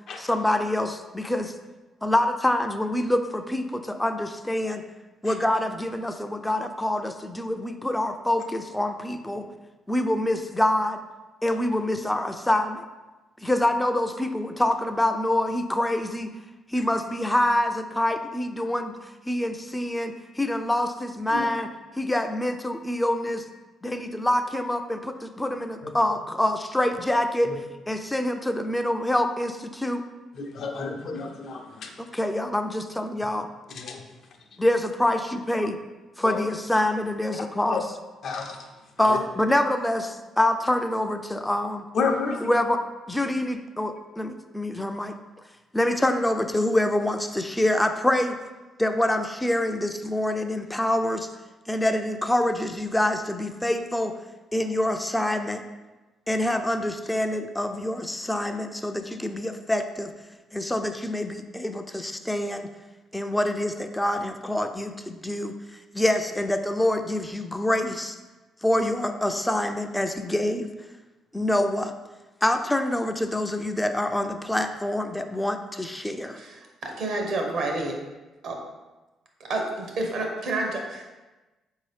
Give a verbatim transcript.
somebody else, because a lot of times when we look for people to understand what God have given us and what God have called us to do, if we put our focus on people, we will miss God and we will miss our assignment. Because I know those people were talking about Noah, he crazy, he must be high as a kite, he doing, he in sin, he done lost his mind, he got mental illness. They need to lock him up and put the, put him in a, uh, a straight jacket and send him to the Mental Health Institute. Okay, y'all, I'm just telling y'all, there's a price you pay for the assignment and there's a cost. Uh, but nevertheless, I'll turn it over to um, whoever. Judy, you need, oh, let me mute her mic. Let me turn it over to whoever wants to share. I pray that what I'm sharing this morning empowers and that it encourages you guys to be faithful in your assignment and have understanding of your assignment so that you can be effective and so that you may be able to stand in what it is that God have called you to do. Yes, and that the Lord gives you grace for your assignment as he gave Noah. I'll turn it over to those of you that are on the platform that want to share. Can I jump right in? Oh, uh, if I, can I jump?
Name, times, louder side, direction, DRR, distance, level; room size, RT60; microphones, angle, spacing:
voice 1, 0.2-1.5 2.0-4.8 5.2-9.5 9.9-11.0 11.4-12.8 13.4-16.3 16.7-21.7 22.0-23.4 23.8-27.5 27.9-30.0 32.0-33.5 34.6-35.8 36.2-37.8 39.0-41.8 42.4-42.8 43.1-45.1 45.7-48.4 48.8-51.3 51.7-54.1 54.5-55.6 56.3-60.1 60.5-62.7 63.1-65.5 65.9-68.2 68.6-70.7 71.3-71.9 72.4-76.4, left 1 dB, 10° left, 7 dB, 0.3 m, -26 dB
voice 2, 30.3-32.0 33.7-34.0 36.2-36.4 37.7-37.8 38.2-38.7 39.0-39.2 41.9-42.5, left 4 dB, 65° left, 2 dB, 0.5 m, -30 dB
voice 3, 76.4-77.9 78.4-78.6 79.5-81.1, right 2 dB, 70° right, 1 dB, 0.7 m, -29 dB
3.9 x 2.7 x 3.2 m, 1.1 s
supercardioid pair, 60°, 0 cm